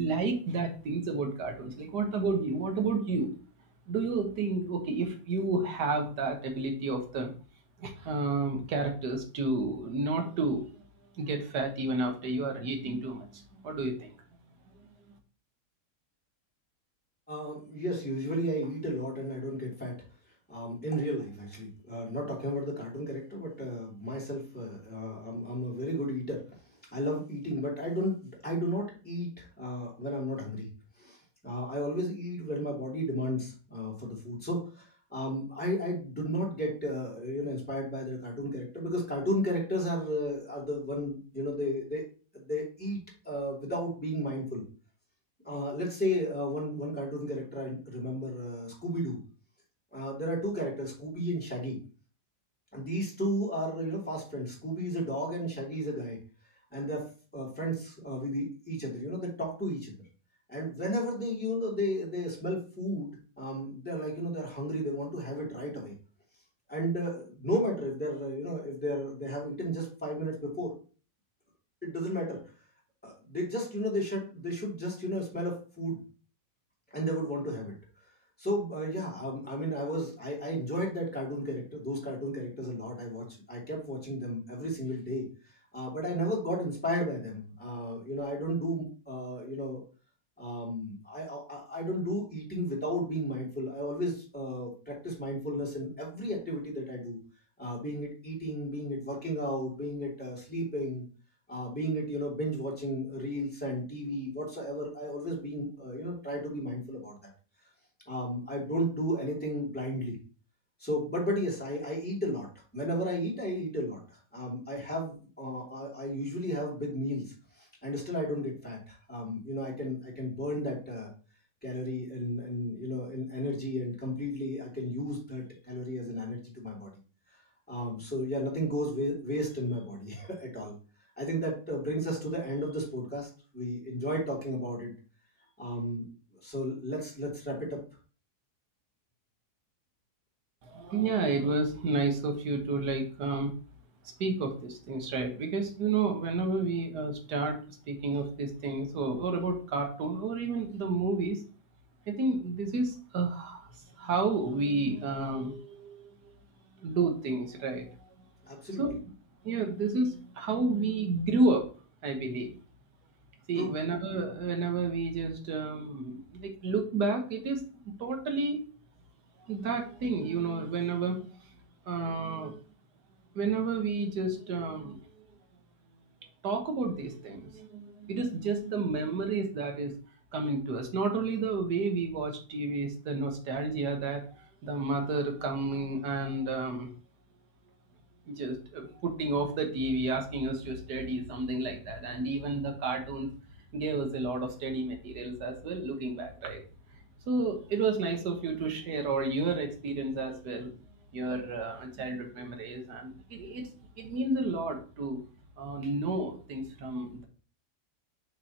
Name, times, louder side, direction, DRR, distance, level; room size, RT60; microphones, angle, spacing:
voice 1, 0.0-3.3 3.9-7.3 7.8-10.7 11.1-14.1 140.6-143.5 144.2-147.6 147.9-151.4 152.1-153.7 154.0-156.1 156.8-157.9 158.8-159.0 159.4-161.7 162.0-162.6 163.5-168.6 169.5-171.5 171.9-172.6 173.4-175.0 176.4-180.0 180.3-186.9 188.3-193.3 193.7-196.6 197.3-200.8 201.1-203.7 204.0-205.2 205.6-207.3, right 3 dB, 70° right, 4 dB, 1.8 m, -31 dB
voice 2, 17.3-20.0 20.5-26.4 26.9-30.7 31.0-31.2 31.4-42.0 42.3-43.0 43.2-44.6 45.4-49.2 49.9-51.8 52.7-56.2 56.7-59.9 60.5-65.9 66.7-70.7 71.8-72.4 73.0-76.0 76.9-77.7 78.4-89.8 90.4-97.2 97.6-101.0 101.5-107.2 108.1-110.2 110.8-112.5 112.7-121.1 121.6-126.9 127.7-130.8 131.2-134.9 135.6-136.0 136.3-137.8 158.4-158.8 163.5-163.7, equal, 5° left, -4 dB, 2.7 m, -34 dB
6.7 x 5.5 x 2.9 m, 0.36 s
omnidirectional pair, 1.8 m